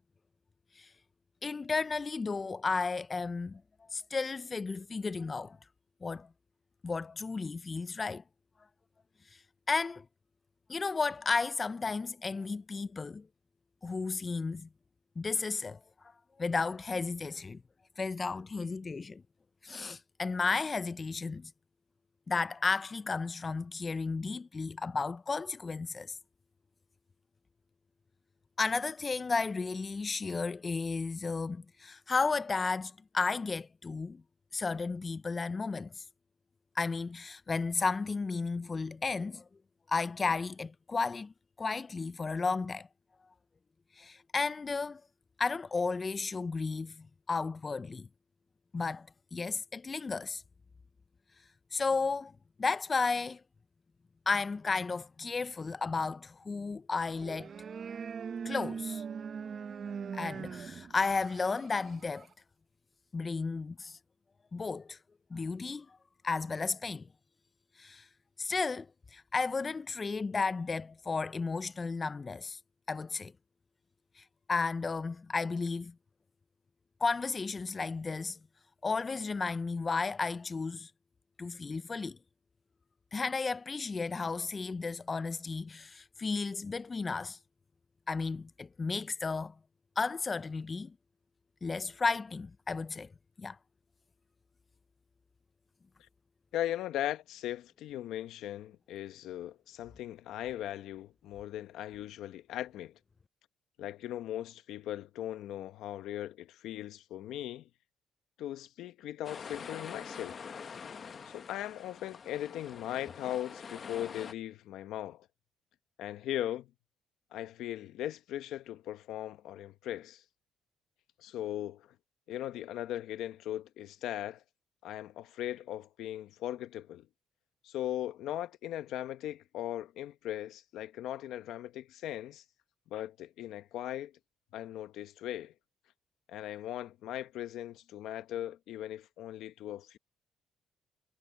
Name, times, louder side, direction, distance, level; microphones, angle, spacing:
voice 1, 1.4-3.6 3.9-5.6 6.0-6.3 6.8-8.2 9.7-10.0 10.7-13.3 13.8-14.7 15.2-15.8 16.4-17.6 18.0-19.2 19.6-21.5 22.3-26.1 28.6-34.2 34.5-36.0 36.8-39.4 39.9-41.3 41.6-42.9 44.0-45.0 45.4-48.1 48.7-50.4 51.7-52.3 52.6-53.4 54.3-57.5 58.4-59.0 60.1-62.3 63.1-64.0 64.5-65.0 65.3-66.0 66.2-67.1 67.8-68.1 68.4-68.9 69.1-72.6 72.9-73.3 74.2-75.9 77.0-78.4 78.8-80.9 81.4-82.2 83.1-87.4 88.1-89.5 90.0-90.9 91.6-93.1 93.4-93.6, left 4 dB, 30° left, 0.4 m, -33 dB
sound 1, 57.1-62.3, right 6 dB, 50° right, 0.8 m, -41 dB
voice 2, 96.5-103.0 103.8-107.7 108.4-110.4 111.2-115.3 116.0-116.7 117.3-120.2 121.2-121.9 122.3-124.4 124.8-127.1 127.6-132.4 132.9-134.1 134.5-135.5 136.3-140.0, left 12 dB, 85° left, 0.9 m, -39 dB
sound 2, 109.2-114.3, left 6 dB, 50° left, 1.3 m, -45 dB
cardioid pair, 90°, 0 cm